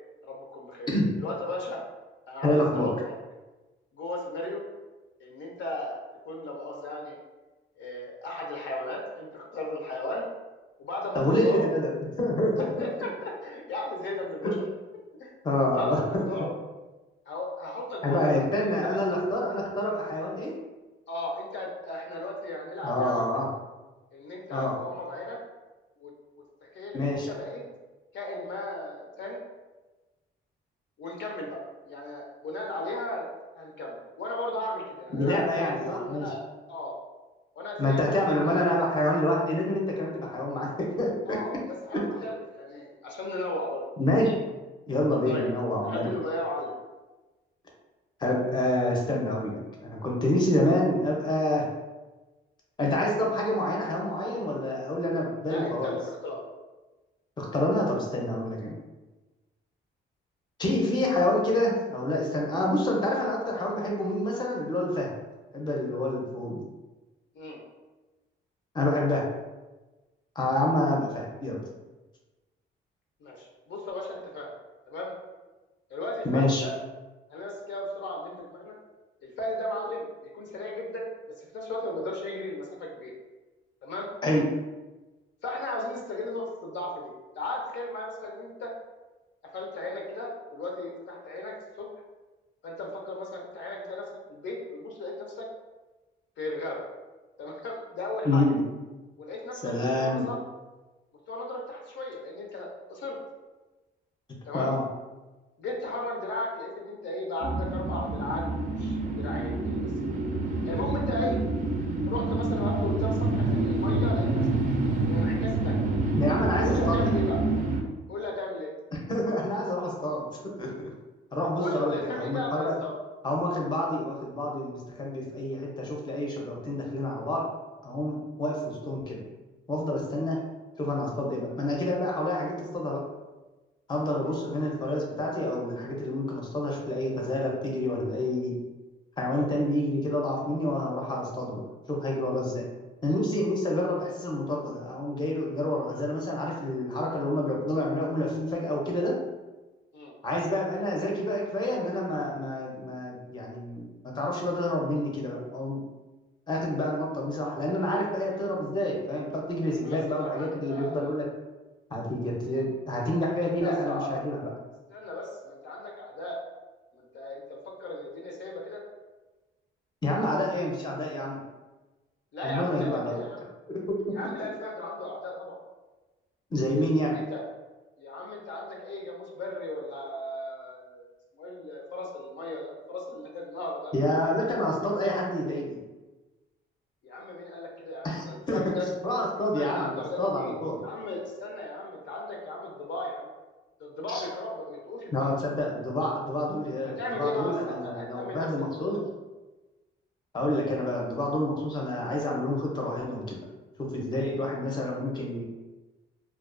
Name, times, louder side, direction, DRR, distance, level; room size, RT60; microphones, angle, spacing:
voice 1, 0.2-1.8 2.3-3.1 3.9-4.6 5.2-7.2 7.8-10.3 10.8-11.7 12.8-14.5 15.2-15.3 15.7-16.5 17.3-19.0 21.1-23.1 24.1-25.4 26.0-26.1 26.6-27.6 28.1-29.4 31.0-31.6 31.8-36.4 36.7-36.9 37.6-39.0 41.3-41.6 41.8-43.8 45.3-45.5 45.8-46.7 55.5-56.4 67.3-67.6 73.2-74.5 74.9-75.1 75.9-76.7 77.3-78.8 79.2-80.1 80.3-81.1 81.4-83.1 83.8-84.1 85.4-88.7 89.5-91.9 92.6-95.5 96.4-96.9 97.4-98.5 99.2-100.4 101.3-103.2 104.5-104.7 105.6-108.4 108.8-109.9 110.7-111.4 112.1-114.4 114.9-115.8 116.6-117.4 118.1-118.7 121.5-122.9 134.2-134.4 149.9-150.1 159.8-161.2 162.5-162.6 163.2-164.2 164.9-166.4 166.9-168.8 172.3-173.5 174.1-175.6 177.0-177.4 178.0-181.1 181.3-183.9 187.0-188.9 189.4-193.3 193.8-195.3 196.8-198.5 198.8-199.0, left 2 dB, 65° left, 0 dB, 0.5 m, -35 dB
voice 2, 2.4-2.9 11.1-11.9 12.2-12.5 14.4-14.5 15.4-16.2 18.0-20.5 22.8-23.5 24.5-24.8 26.9-27.3 35.1-36.3 37.8-41.4 41.9-42.0 44.0-44.3 44.9-46.1 48.2-51.7 52.8-55.9 57.4-58.7 60.6-65.1 65.5-66.7 68.7-69.2 70.4-71.6 76.2-76.6 84.2-84.5 98.2-98.6 99.6-100.3 104.5-104.8 116.2-117.3 118.9-120.3 120.6-120.9 121.3-122.7 123.2-127.4 127.8-129.2 129.7-130.4 130.8-133.0 133.9-138.5 139.2-141.6 141.9-142.6 143.0-149.1 150.2-155.8 156.5-161.2 161.9-164.5 170.0-171.4 172.4-173.2 173.7-174.1 176.5-177.2 183.9-185.8 188.0-190.8 194.1-194.2 195.1-199.0 200.3-203.4 203.8-205.4, left 1 dB, 20° left, -1 dB, 0.5 m, -28 dB
sound 1, 107.4-117.8, right 2 dB, 40° right, 0.4 m, -27 dB
2.3 x 2.2 x 2.4 m, 1.2 s
cardioid pair, 90°, 20 cm